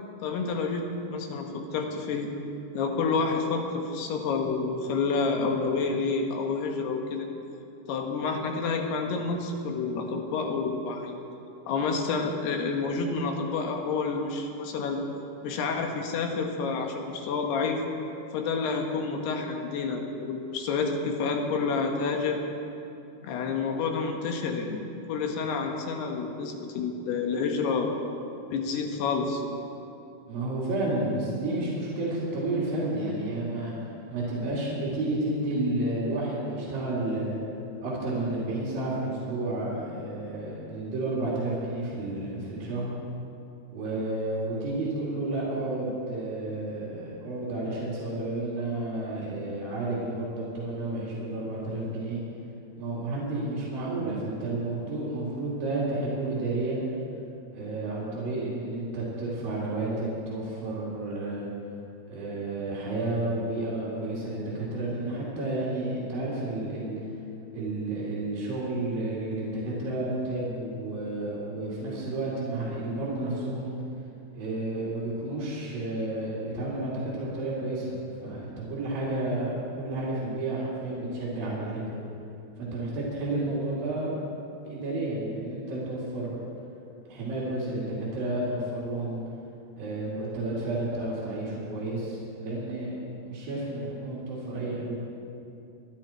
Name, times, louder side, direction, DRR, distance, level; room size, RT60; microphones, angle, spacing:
voice 1, 0.2-2.3 2.8-7.3 7.9-11.1 11.7-15.0 15.4-17.8 18.3-22.4 23.2-27.9 28.5-29.4, left 4 dB, 85° left, 3 dB, 3.4 m, -29 dB
voice 2, 30.3-37.4 37.8-42.9 43.7-52.2 52.8-56.9 57.5-61.5 62.1-66.9 67.5-73.7 74.3-81.9 82.6-84.2 84.6-86.4 87.1-89.2 89.8-95.0, right 2 dB, 65° right, -8 dB, 4.4 m, -31 dB
26.5 x 11.0 x 4.4 m, 2.7 s
omnidirectional pair, 4.5 m